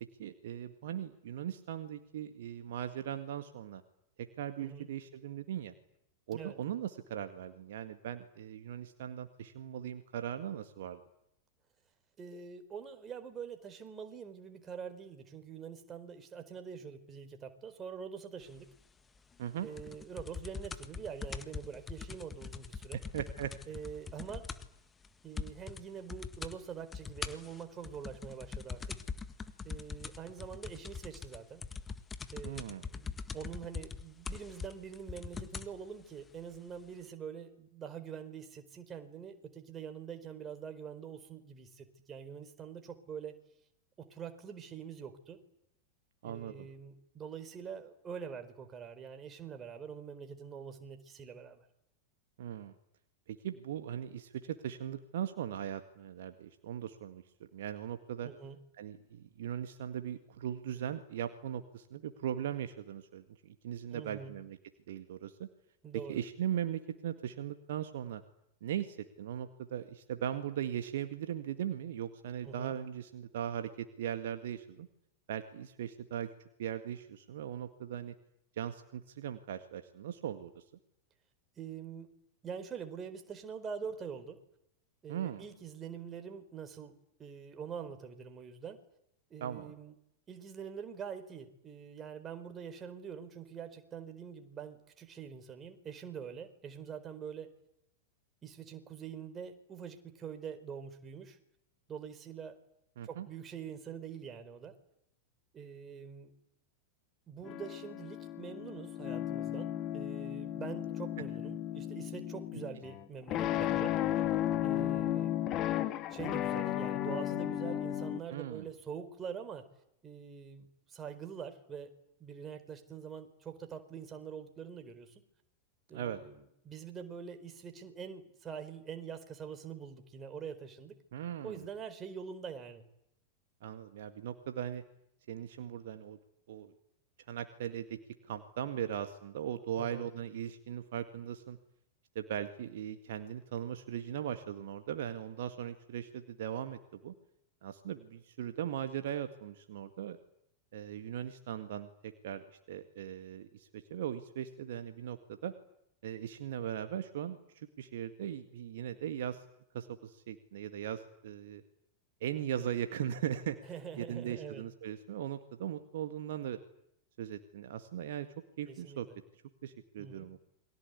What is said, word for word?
Peki, eee, bu, hani, Yunanistan'daki, iii, macerandan sonra tekrar Hı bir ülke hı. değiştirdim dedin ya, orada Evet. ona nasıl karar verdin? Yani, ben, eee, Yunanistan'dan taşınmalıyım kararına nasıl vardın? Eee, ona ya, bu böyle taşınmalıyım gibi bir karar değildi. Çünkü Yunanistan'da, işte, Atina'da yaşıyorduk biz ilk etapta. Sonra Rodos'a taşındık. Hı hı. Eee, Rodos cennet gibi bir yer. Yani beni bırak yaşayayım orada uzun bir süre. Eee, ama, eee, hem yine bu Rodos'ta Datça gibi ev bulmak çok zorlaşmaya başladı artık. Eee, aynı zamanda eşim İsveçli zaten. Eee, Hımm. onun, hani, birimizden birinin memleketinde olalım ki en azından birisi, böyle, daha güvende hissetsin kendini, öteki de yanındayken biraz daha güvende olsun gibi hissettik. Yani Yunanistan'da çok, böyle, oturaklı bir şeyimiz yoktu. Anladım. Emm, dolayısıyla öyle verdik o kararı. Yani eşimle beraber, onun memleketinde olmasının etkisiyle beraber. Hımm. Peki, bu, hani, İsveç'e taşındıktan sonra hayatında neler değişti? Onu da sormak istiyorum. Yani o Hı noktada, hı. hani, iii, Yunanistan'da bir kurulu düzen yapma noktasında bir problem yaşadığını söyledin. Çünkü ikinizin Hı de belki hı. memleketi değildi orası. Peki, Doğru. eşinin memleketine taşındıktan sonra ne hissettin? O noktada, işte, "Ben burada yaşayabilirim." dedin mi? Yoksa, Hı hani, daha hı. öncesinde daha hareketli yerlerde yaşadın. Belki İsveç'te daha küçük bir yerde yaşıyorsun ve o noktada, hani, can sıkıntısıyla mı karşılaştın? Nasıl oldu orası? Emm, yani, şöyle, buraya biz taşınalı daha dört ay oldu. Eee, Hımm. ilk izlenimlerim nasıl, eee, onu anlatabilirim o yüzden. Tamam. Emm, ilk izlenimlerim gayet iyi. Eee, yani, ben burada yaşarım diyorum çünkü gerçekten dediğim gibi ben küçük şehir insanıyım. Eşim de öyle. Eşim zaten, böyle, İsveç'in kuzeyinde ufacık bir köyde doğmuş büyümüş. Dolayısıyla Hı hı. çok büyük şehir insanı değil, yani, o da. Emm, burada şimdilik memnunuz hayatımızdan. Eee, ben çok memnunum. İşte, İsveç çok güzel bir memleket bence. Eee, şey de güzel, yani, doğası da güzel, insanlar da, böyle, Hımm. soğuklar ama, eee, saygılılar ve birine yaklaştığın zaman çok da tatlı insanlar olduklarını da görüyorsun. Eee, Evet. biz bir de, böyle, İsveç'in en sahil, en yaz kasabasını bulduk yine, oraya taşındık. O Hımm. yüzden her şey yolunda, yani. Anladım. Ya, bir noktada, hani, senin için burada, hani, o o Çanakkale'deki kamptan beri aslında o Hı doğayla hı. olan ilişkinin farkındasın. İşte, belki, iii, kendini tanıma sürecine başladın orada ve, hani, ondan sonraki süreçte de devam etti bu. Aslında bir sürü de maceraya atılmışsın orada. Eee, Yunanistan'dan tekrar, işte, eee, İsveç'e ve o İsveç'te de, hani, bir noktada, eee, eşinle beraber şu an küçük bir şehirde y bir yine de yaz kasabası şeklinde ya da yaz, ııı, en yaza yakın yerinde yaşadığını Evet. söylüyorsun ve o noktada mutlu olduğundan da söz ettin. Aslında, yani, çok keyifli bir Kesinlikle. sohbetti. Çok teşekkür Hı hı. ediyorum.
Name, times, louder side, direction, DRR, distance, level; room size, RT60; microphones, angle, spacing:
voice 1, 0.0-3.8 4.2-5.7 6.3-11.0 19.4-19.7 22.9-23.5 32.4-32.8 46.2-46.7 52.4-52.7 53.3-58.3 58.8-64.6 64.9-65.5 65.9-68.2 68.6-74.9 75.3-76.3 76.6-78.1 78.5-80.6 85.1-85.4 89.4-89.7 103.0-103.3 118.3-118.7 125.9-126.2 131.1-131.7 133.6-134.8 135.3-136.2 136.5-136.7 137.3-141.6 142.2-147.1 147.6-150.2 150.7-155.5 156.0-159.4 159.7-161.6 162.2-163.6 164.0-166.6 167.2-168.3 168.6-169.1 169.6-170.4, right 10 dB, 60° right, 8 dB, 1.9 m, -39 dB
voice 2, 12.2-18.7 19.6-23.0 23.7-24.5 25.2-29.0 29.6-31.6 32.3-32.6 32.9-43.3 44.0-45.4 46.2-51.7 58.2-58.6 63.9-64.3 65.8-66.2 72.4-72.7 81.6-82.1 82.4-84.4 85.0-88.8 89.3-89.9 90.3-97.5 98.4-101.4 101.9-102.6 103.0-104.8 105.5-106.3 107.3-114.0 114.6-115.4 116.1-119.7 120.0-121.9 122.2-125.2 125.9-131.0 131.4-132.8 139.8-140.1 163.7-164.6 168.7-169.2 170.0-170.3, right 7 dB, 25° right, 6 dB, 4.4 m, -45 dB
sound 1, 19.8-24.8 25.0-25.1 25.4-25.8 26.1-26.6 26.9-35.8 36.5-36.6, left 5 dB, 15° left, 1.8 m, -42 dB
sound 2, 107.4-118.2, left 12 dB, 35° left, 1.8 m, -34 dB
28.5 x 22.5 x 8.4 m, 0.76 s
figure-of-eight pair, 90°, 0 cm